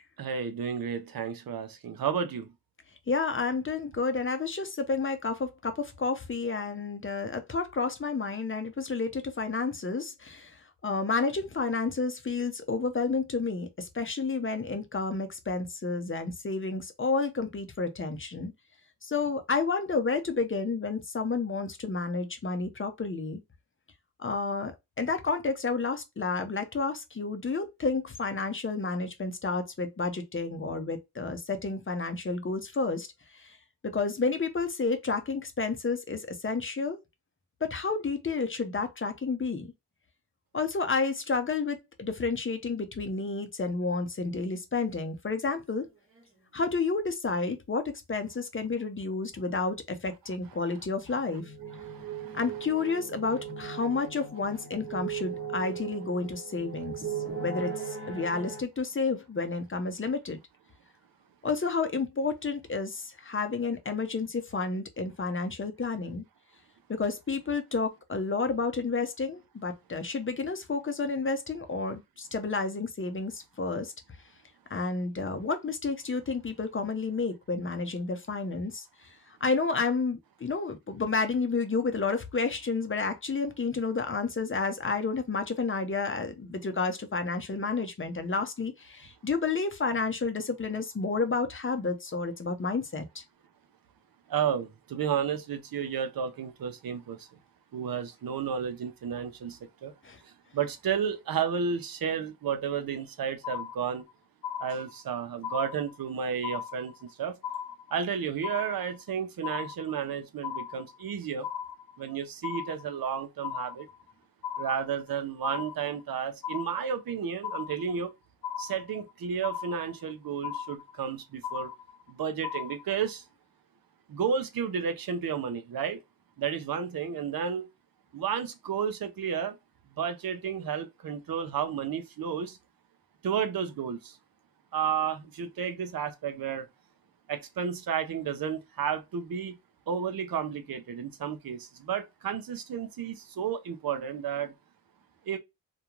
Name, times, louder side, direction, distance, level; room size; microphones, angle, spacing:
voice 1, 0.2-2.5 51.8-52.4 94.3-97.2 97.7-99.9 100.5-104.0 104.6-106.9 107.2-107.3 107.9-111.5 112.0-113.9 114.6-118.1 118.6-121.7 122.1-123.2 124.1-126.0 126.4-127.7 128.1-129.6 130.0-132.6 133.2-134.2 134.7-136.7 137.3-139.6 139.9-144.5 145.3-145.4, right 7 dB, 60° right, 0.6 m, -32 dB
voice 2, 3.1-18.5 19.0-23.4 24.2-33.1 33.3-33.6 33.8-37.0 37.6-39.7 40.5-45.9 46.5-51.5 52.3-57.0 57.4-60.4 61.4-66.2 66.9-73.9 74.7-93.2 100.0-100.2, left 4 dB, 30° left, 0.7 m, -30 dB
sound 1, 45.8-45.9 46.2-46.3 46.6-46.7 50.9-58.6, right 7 dB, 30° right, 1.0 m, -38 dB
sound 2, 103.4-104.1 104.4-105.1 105.4-106.1 106.4-107.1 107.4-108.1 108.4-109.1 109.4-110.1 110.4-111.1 111.4-112.1 112.4-113.1 113.4-114.1 114.4-115.1 115.4-116.1 116.4-117.1 117.4-118.1 118.4-119.1 119.4-120.1 120.4-121.1 121.4-122.1 122.4-123.1, left 9 dB, 75° left, 0.6 m, -37 dB
2.4 x 2.2 x 3.0 m
cardioid pair, 45°, 41 cm